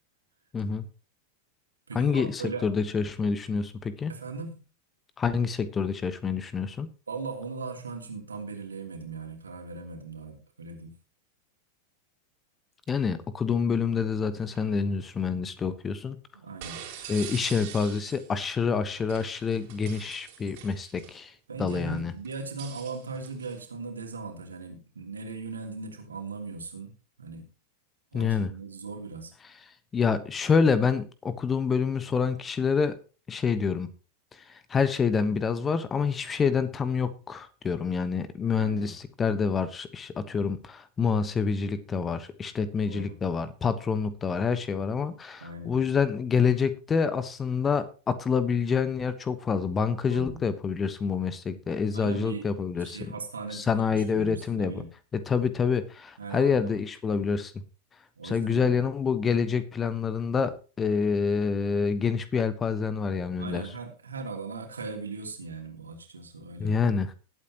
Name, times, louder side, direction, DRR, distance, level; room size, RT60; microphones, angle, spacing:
voice 1, 0.5-0.9 1.9-4.1 5.2-6.9 12.9-16.1 17.1-21.3 21.6-22.1 28.1-28.5 29.9-33.0 33.3-33.9 34.5-53.0 53.5-54.7 55.1-57.5 58.2-63.6 66.6-67.1, left 5 dB, 20° left, 14 dB, 1.2 m, -27 dB
voice 2, 1.9-2.6 4.1-4.6 7.1-11.0 16.3-16.8 21.5-26.9 27.2-27.5 28.1-29.3 38.5-38.9 42.8-43.2 45.4-45.8 50.0-50.4 51.9-52.5 52.8-54.9 56.2-56.8 58.2-58.8 63.4-66.9, right 4 dB, 75° right, 3 dB, 3.1 m, -39 dB
sound 1, 14.5-14.7 16.6-18.3 19.0-21.2 21.6-23.6, right 10 dB, 50° right, 3.5 m, -44 dB
20.0 x 8.6 x 3.0 m, 0.34 s
figure-of-eight pair, 90°, 0 cm